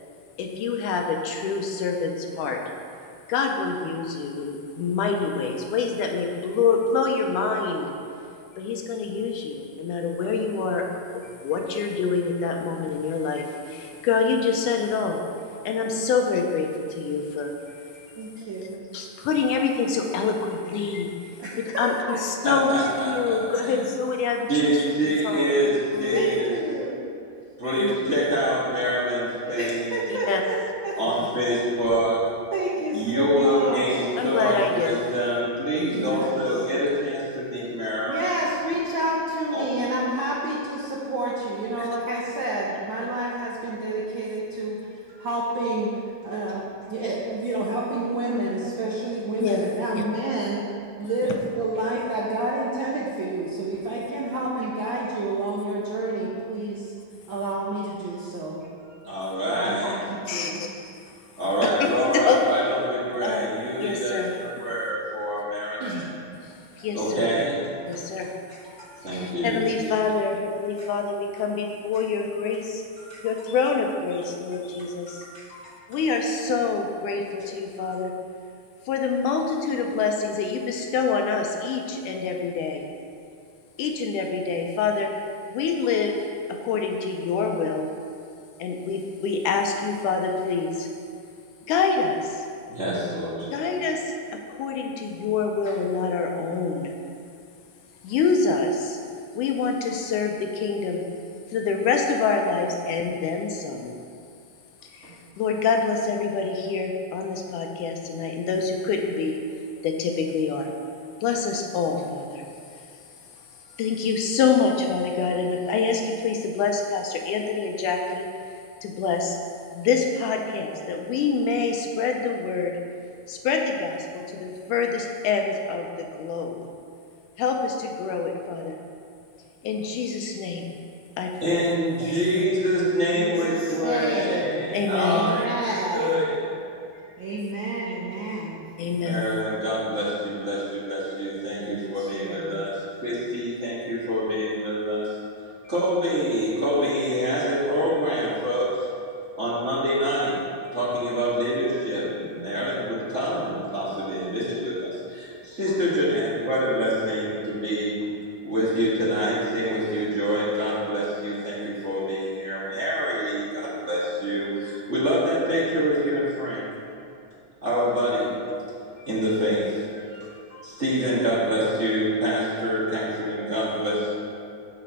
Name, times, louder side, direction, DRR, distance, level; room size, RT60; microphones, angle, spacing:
voice 1, 0.4-2.6 3.3-7.9 8.6-10.9 11.1-15.2 15.7-17.5 18.4-21.1 21.6-24.9 25.2-25.5 25.9-26.4 27.8-27.9 30.1-30.4 34.2-34.9 35.8-36.1 41.8-41.9 49.4-50.0 60.3-60.9 61.6-62.4 63.2-63.5 63.8-64.4 66.8-67.3 67.9-68.3 69.1-72.8 73.2-75.3 75.9-78.1 78.9-82.9 83.8-85.1 85.5-87.9 88.6-90.9 91.7-92.4 93.5-94.1 94.5-96.9 98.0-99.0 99.4-101.0 101.5-103.9 104.9-109.4 109.8-110.7 111.2-112.5 113.8-118.3 118.8-119.4 119.7-122.8 123.3-126.6 127.4-128.8 129.6-130.7 131.2-131.6 132.0-132.2 134.7-135.3 138.8-139.3, left 5 dB, 80° left, 3 dB, 2.1 m, -26 dB
voice 2, 15.9-16.3 18.2-18.7 21.4-22.2 26.1-27.0 29.6-30.6 30.8-31.0 32.5-34.0 36.0-36.4 38.1-44.9 45.2-46.0 46.2-50.7 51.0-56.9 57.3-58.6 59.5-60.7 65.8-66.0 133.1-134.8 135.0-136.2 137.2-138.7 141.6-142.7, right 2 dB, 85° right, -4 dB, 1.0 m, -29 dB
voice 3, 22.4-23.8 24.5-26.6 27.6-30.0 31.0-32.2 32.9-38.3 39.5-39.6 59.0-59.9 61.4-66.1 66.9-67.7 68.5-69.6 73.0-73.2 75.1-75.7 92.7-93.5 131.4-135.5 135.9-136.5 139.0-145.2 145.6-148.7 149.4-150.3 150.6-157.9 158.4-166.7 167.6-168.3 169.0-174.1, equal, 30° right, -9 dB, 1.5 m, -26 dB
14.0 x 5.1 x 4.4 m, 2.4 s
omnidirectional pair, 3.8 m